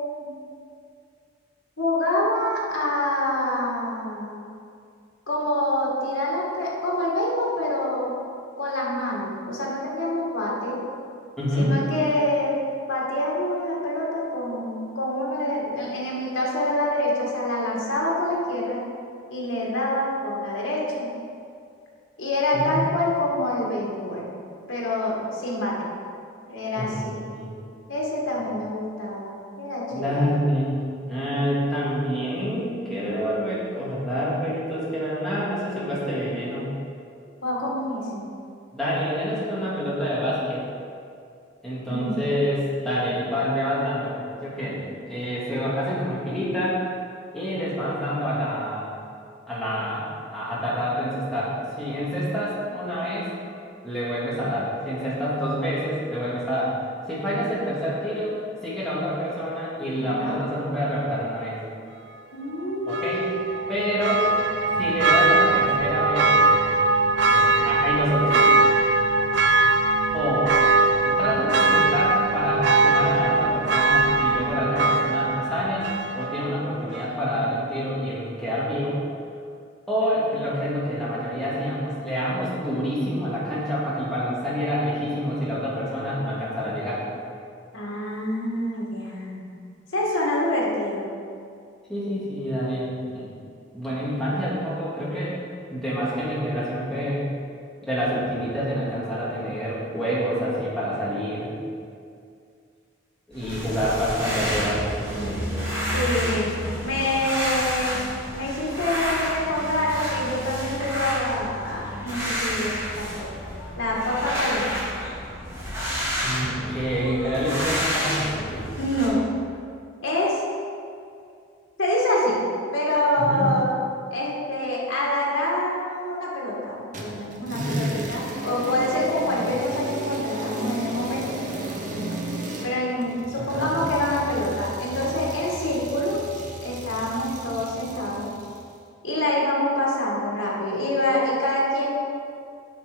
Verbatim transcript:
Jugaba a como tirar la pe- como el béisbol, pero con las manos. O sea, no teníamos bate, sino Ujú. que pateábamos la pelota con, con uno de, en, en mi caso era la derecha, o sea, la lanzaba por la izquierda y le daba por la derecha. Y era tal cual como el béisbol, pero sin bate. Era así. Ok. Ese también me gustaba. Era chévere. Dale. Ah, también quiero recordar jueguitos que eran. Ah, no sé si jugaste veneno. Wow, ¿cómo es ese? Dale, veneno es con una pelota de básquet. Ujú. Entonces, dale, va- le vas dando. ¿Sí o qué? Eh, se hacen como en filita y les vas dando a la, a la, a, a tratar de encestar. Si encestas una vez, le vuelves a dar. Si encestas dos veces, le vuelves a dar. Si fallas el tercer tiro, sigue la otra persona y la pelota Ajá. solo puede rebotar una vez. ¿Ok? Mm. Pero si le das la tercera vez, eh, ha- hay dos opciones. O tratas de encestar para lastimar a la otra persona y luego la otra persona no sale, o tiene una oportunidad para darle un tiro y quedar vivo. O lo que es lo que la mayoría hacíamos, le damos durísimo a la cancha para que el balón saliera lejísimos y la otra persona no alcanzara a llegar. Ah, ya. Sí, suena divertido. Sí, sí, sí, dale. Eh, Buena infancia, supongo. Creo que de más que mi generación fue de las ultimitas en alcanzar a tener juegos así para salir y jugar bastantes horas. Sí, me, me hiciste recordar que yo también jugaba a inclusive la papa caliente. Mm, que literalmente es una canasta. No, es, se dice así, Ujú. pero este, agarrar una pelota, una pelotita, o puede ser con cualquier cosa que encontráramos en el momento. Pero en- supongamos que era una pelota. Entonces, en círculo estábamos todos sentados y la íbamos pasando rápido. Iba, y cada quien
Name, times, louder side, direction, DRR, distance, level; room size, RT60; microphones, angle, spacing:
voice 1, 1.8-4.4 5.3-8.1 8.6-10.8 11.6-12.6 12.9-18.8 19.3-21.2 22.2-24.3 24.7-25.9 26.5-27.2 27.9-30.2 37.4-38.3 41.9-42.3 60.0-60.4 62.3-63.5 87.7-89.5 89.9-91.1 105.9-106.5 106.8-108.1 108.3-113.3 113.8-114.9 118.8-119.2 120.0-120.4 121.8-123.7 124.1-132.2 132.6-136.2 136.6-138.3 139.0-141.9, left 1 dB, 85° left, -3 dB, 2.0 m, -26 dB
voice 2, 11.4-11.8 22.5-22.9 26.7-26.9 27.3-27.5 29.9-30.8 31.1-36.7 38.7-40.6 41.6-46.8 47.3-48.9 49.5-53.3 53.8-56.8 57.1-58.4 58.6-61.6 62.9-63.3 63.7-64.3 64.8-66.4 67.2-68.6 70.1-70.5 71.1-79.0 79.9-87.0 91.9-93.3 93.7-95.4 95.7-97.2 97.8-101.5 103.3-105.4 116.2-118.7 123.2-123.5 127.5-127.9 133.4-133.8, equal, 5° left, -9 dB, 2.1 m, -27 dB
Church bell, 62.9-76.6 76.9-77.0, right 3 dB, 60° right, 0.5 m, -21 dB
sound 1, 103.3-119.1, equal, 15° right, 2.1 m, -30 dB
sound 2, 126.9-138.7, right 2 dB, 40° right, 0.9 m, -35 dB
8.1 x 5.9 x 5.1 m, 2.3 s
head